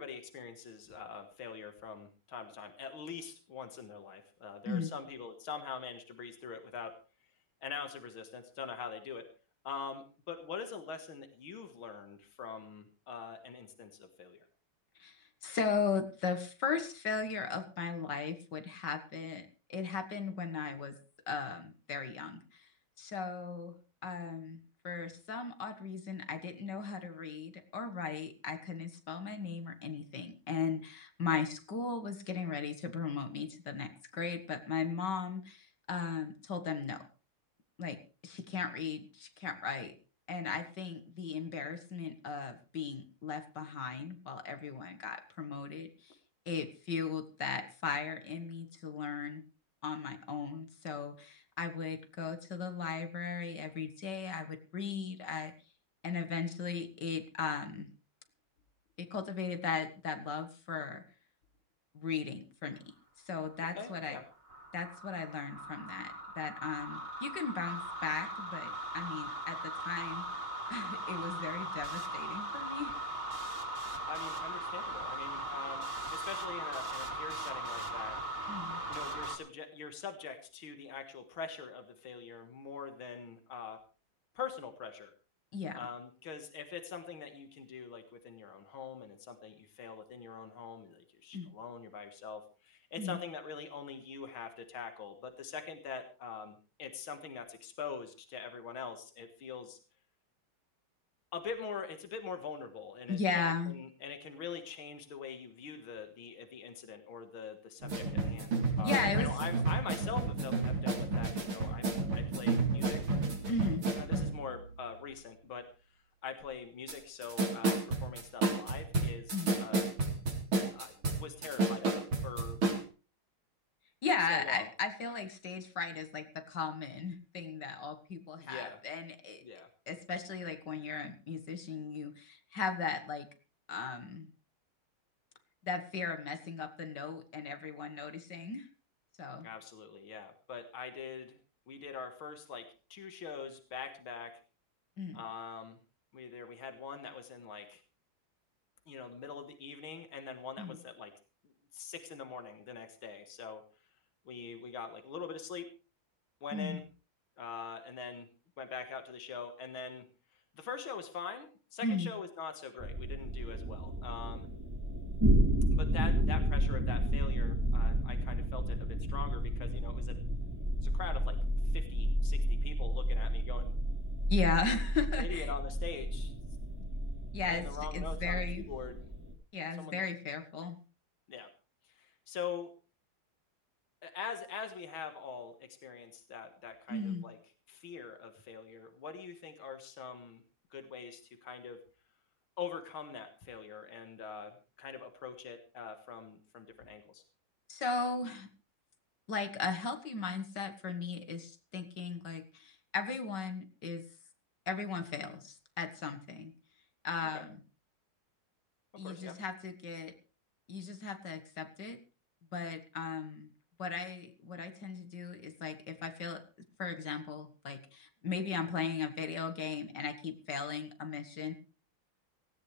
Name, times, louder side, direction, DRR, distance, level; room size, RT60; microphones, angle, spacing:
voice 1, 0.0-6.9 7.6-9.2 9.6-14.5 31.3-31.4 63.7-64.2 74.1-78.2 78.9-83.8 84.4-85.1 85.7-99.8 101.3-113.0 114.0-119.8 120.7-122.6 124.3-124.7 128.4-128.8 129.4-129.7 139.4-141.4 141.7-142.7 142.9-144.3 145.1-145.8 146.1-147.8 148.9-151.1 151.7-153.6 154.3-155.7 156.4-156.8 157.4-158.3 158.6-160.0 160.3-164.5 165.7-170.2 170.8-173.7 175.2-176.3 177.5-179.0 179.7-180.0 181.3-181.5 181.8-182.7 184.0-187.4 187.7-190.4 190.7-191.8 192.6-197.2 207.3-207.4 209.0-209.4, left 6 dB, 75° left, 7 dB, 2.4 m, -44 dB
voice 2, 15.0-21.0 21.3-22.7 23.0-23.7 24.0-37.0 37.8-39.9 40.3-46.1 46.5-49.4 49.8-55.5 56.0-57.9 59.0-61.0 61.9-62.8 63.3-64.2 64.7-70.3 70.7-72.9 78.5-78.8 85.5-85.8 91.3-91.5 93.0-93.2 103.1-103.7 108.8-109.3 113.5-113.9 119.3-119.5 124.0-129.4 129.9-133.3 133.7-134.3 135.6-138.7 139.2-139.5 145.0-145.2 150.6-150.8 156.5-156.8 161.8-162.1 174.3-175.5 177.3-177.7 177.9-178.7 179.5-180.8 186.9-187.3 197.7-198.5 199.3-204.0 204.7-206.5 207.0-207.6 209.0-210.1 210.7-212.0 212.5-213.5 213.8-216.4 216.8-221.5, left 5 dB, 55° left, 10 dB, 2.2 m, -37 dB
sound 1, 63.5-79.4, right 1 dB, 40° right, 3.8 m, -39 dB
sound 2, 107.8-114.4 116.9-117.0 117.2-122.8, right 3 dB, 75° right, 4.6 m, -31 dB
sound 3, 162.8-179.3, equal, 10° right, 2.7 m, -31 dB
18.5 x 17.0 x 3.3 m, 0.34 s
omnidirectional pair, 2.3 m